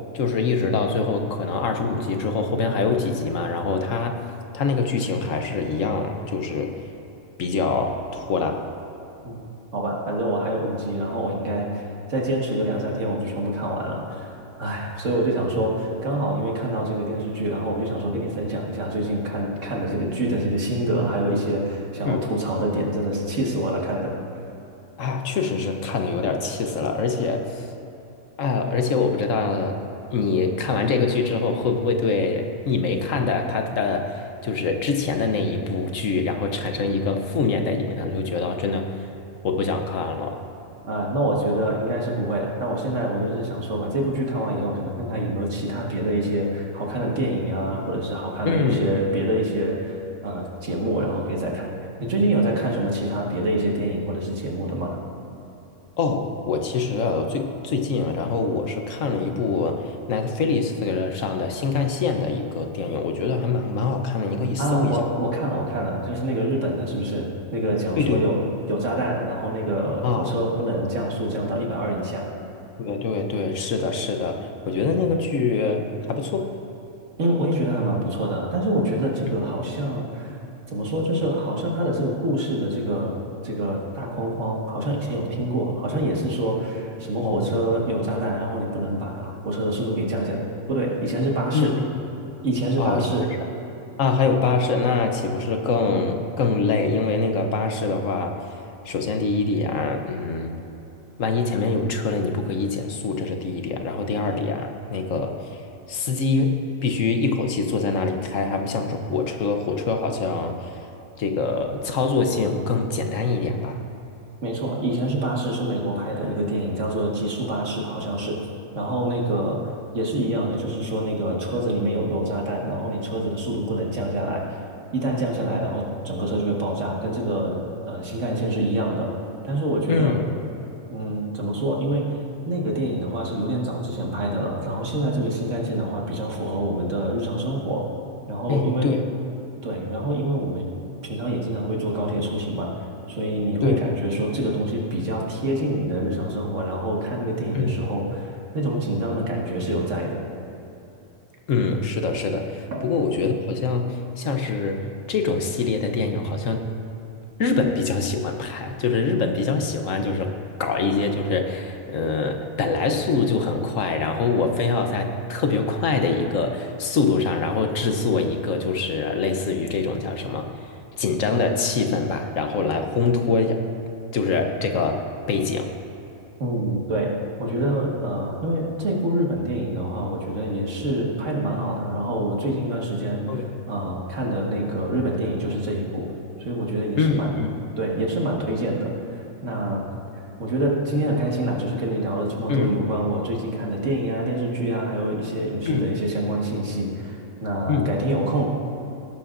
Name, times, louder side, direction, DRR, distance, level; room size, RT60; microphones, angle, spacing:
voice 1, 0.1-4.2 4.5-6.8 7.4-8.7 22.1-22.3 25.0-27.6 28.4-29.8 30.1-38.9 39.4-40.4 48.5-49.0 56.0-65.0 68.0-68.2 70.0-70.3 72.8-76.5 87.2-87.5 91.5-91.8 92.8-93.1 94.0-98.5 98.8-100.6 101.2-105.6 105.9-110.7 111.2-113.8 129.9-130.2 138.5-139.1 143.6-143.8 147.5-147.7 151.5-156.7 157.4-160.3 160.6-173.7 174.1-175.7 183.3-183.6 187.0-187.5 192.5-192.7 195.6-195.9 197.7-197.9, left 4 dB, 70° left, 5 dB, 1.2 m, -24 dB
voice 2, 9.7-14.3 14.6-24.2 40.8-51.7 52.0-55.0 64.6-72.3 77.2-80.4 80.7-83.2 83.4-91.8 92.4-93.3 114.4-118.4 118.7-124.6 124.9-129.2 129.4-130.2 130.9-132.2 132.5-137.9 138.3-139.0 139.6-140.7 141.0-142.8 143.1-150.2 152.7-152.8 176.4-183.2 183.7-186.1 186.4-187.3 187.8-189.9 190.4-198.5, right 1 dB, 60° right, -2 dB, 1.8 m, -26 dB
17.5 x 11.5 x 2.5 m, 2.9 s
omnidirectional pair, 1.4 m